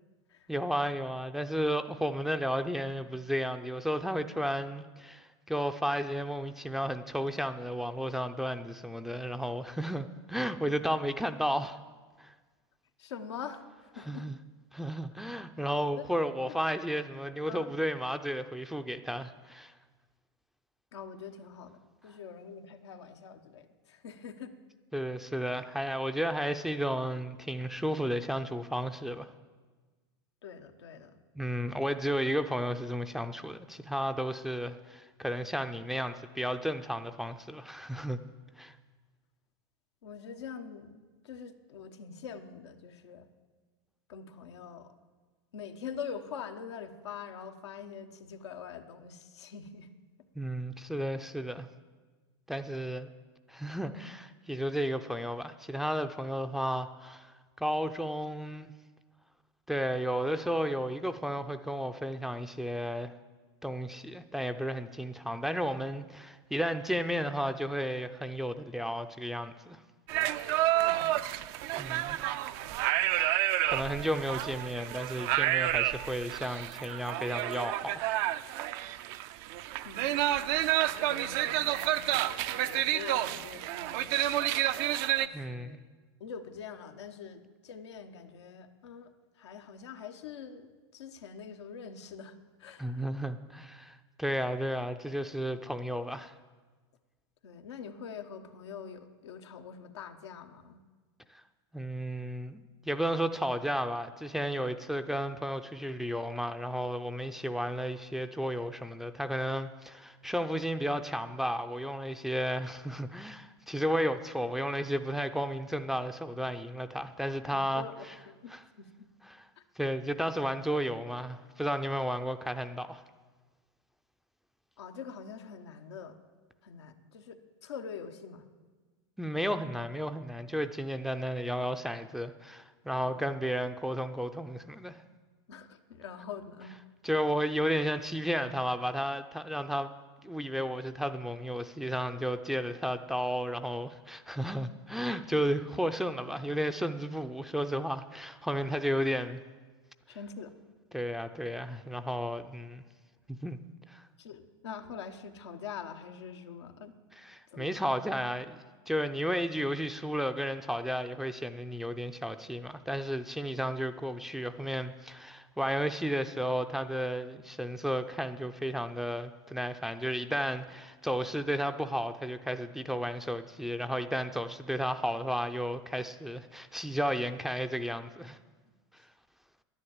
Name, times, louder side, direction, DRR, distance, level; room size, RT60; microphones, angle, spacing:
voice 1, 0.5-11.8 12.2-12.3 14.0-14.4 14.7-19.7 24.9-29.3 31.3-38.2 38.6-38.7 50.4-51.7 52.5-53.1 53.5-57.3 57.6-58.7 59.7-63.1 63.6-69.8 71.8-72.2 73.6-78.0 85.3-85.8 92.8-96.3 101.3-101.4 101.7-117.8 118.5-118.6 119.3-119.5 119.8-123.0 129.2-135.0 137.0-139.9 140.2-149.4 150.9-152.8 153.3-153.6 153.9-154.0 157.1-178.4, equal, ahead, 8 dB, 0.5 m, -33 dB
voice 2, 13.0-14.3 15.9-16.1 17.5-17.7 20.9-21.8 22.0-24.5 30.4-31.2 40.0-41.0 41.2-43.3 44.1-44.9 45.5-49.9 70.8-71.2 72.6-73.1 79.8-80.1 80.8-84.7 85.2-85.8 86.2-89.1 89.4-92.9 97.4-100.8 117.5-118.5 118.8-119.1 119.6-119.7 124.8-126.2 126.6-128.4 133.0-133.3 135.5-136.7 150.1-150.5 154.2-156.9 157.5-157.8, left 7 dB, 85° left, 5 dB, 1.1 m, -44 dB
sound 1, 70.1-85.3, right 14 dB, 55° right, 0.6 m, -30 dB
10.5 x 9.9 x 8.8 m, 1.4 s
hypercardioid pair, 120°, 14 cm